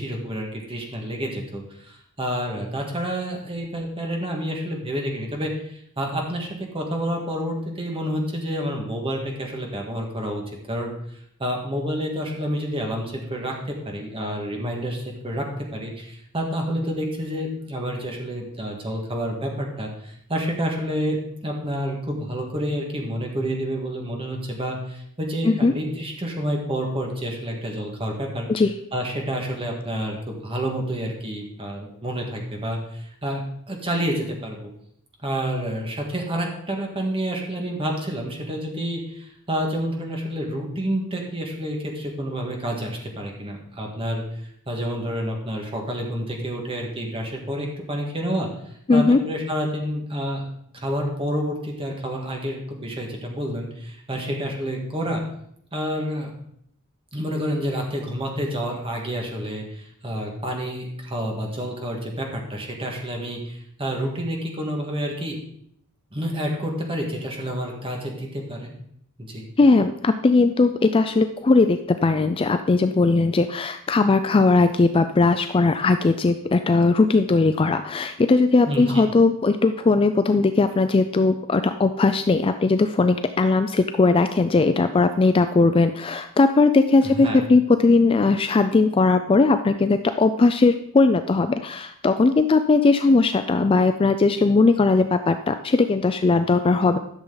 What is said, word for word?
এরকমের আরকি তৃষ্ণা লেগে যেত। আর তাছাড়া এই ব্যাপারে না আমি আসলে ভেবে দেখিনি। তবে আ আপনার সাথে কথা বলার পরবর্তীতেই মনে হচ্ছে যে আমার মোবাইলটাকে আসলে ব্যবহার করা উচিত। কারণ আ মোবাইলে তো আসলে আমি যদি অ্যালার্ম সেট করে রাখতে পারি, আর রিমাইন্ডার সেট করে রাখতে পারি, আ তাহলে তো দেখছি যে আমার যে আসলে আ জলখাবার ব্যাপারটা, আ সেটা আসলে আপনার খুব ভালো করেই আরকি মনে করিয়ে দিবে বলে মনে হচ্ছে বা ওই যে হু, আ হু। নির্দিষ্ট সময় পর, পর যে আসলে একটা জল খাওয়ার ব্যাপার, জি। আ সেটা আসলে আপনার খুব ভালো মতোই আরকি আ মনে থাকবে বা আ আ চালিয়ে যেতে পারবো। আর সাথে আরেকটা ব্যাপার নিয়ে আসলে আমি ভাবছিলাম সেটা যদি আ যেমন ধরেন আসলে রুটিনটা কি আসলে এক্ষেত্রে কোনোভাবে কাজে আসতে পারে কিনা? আপনার আ যেমন ধরেন আপনার সকালে ঘুম থেকে উঠে আরকি ব্রাশের পরে একটু পানি খেয়ে নেওয়া। আ হু, হু। তারপরে সারাদিন আ খাওয়ার পরবর্তীতে আর খাওয়ার আগের ক বিষয় যেটা বললেন, আ সেটা আসলে করা। আর মনে করেন যে রাতে ঘুমাতে যাওয়ার আগে আসলে আ পানি খাওয়া বা জল খাওয়ার যে ব্যাপারটা সেটা আসলে আমি আ রুটিনে কি কোনোভাবে আরকি উম এড করতে পারি যেটা আসলে আমার কাজে দিতে পারে? জি। হ্যাঁ, আপনি কিন্তু এটা আসলে করে দেখতে পারেন যে আপনি যে বললেন যে খাবার খাওয়ার আগে বা ব্রাশ করার আগে যে একটা রুটিন তৈরি করা। এটা যদি উম আপনি জি। হয়তো একটু ফোনে প্রথম দিকে আপনার যেহেতু ওটা অভ্যাস নেই, আপনি যদি ফোনে একটা অ্যালার্ম সেট করে রাখেন যে এটার পর আপনি এটা করবেন। তারপরে দেখা যাবে যে হ্যাঁ, আপনি প্রতিদিন আ সাত দিন করার পরে আপনার কিন্তু একটা অভ্যাসের পরিণত হবে। তখন কিন্তু আপনার যে সমস্যাটা বা আপনার যে আসলে মনে করার যে ব্যাপারটা সেটা কিন্তু আসলে আর দরকার হবে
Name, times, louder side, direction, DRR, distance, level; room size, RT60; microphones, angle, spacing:
voice 1, 0.0-10.4 10.7-10.9 11.4-15.5 15.7-28.5 28.9-33.4 33.7-34.7 35.2-44.2 44.7-48.5 48.9-50.5 50.7-55.2 55.7-56.3 57.1-65.4 66.1-68.7 69.2-69.4 78.7-79.0 87.0-87.4, equal, 25° right, 0 dB, 1.7 m, -29 dB
voice 2, 48.9-49.2 69.6-97.0, left 3 dB, 25° left, 9 dB, 0.3 m, -19 dB
11.0 x 6.8 x 3.9 m, 0.71 s
head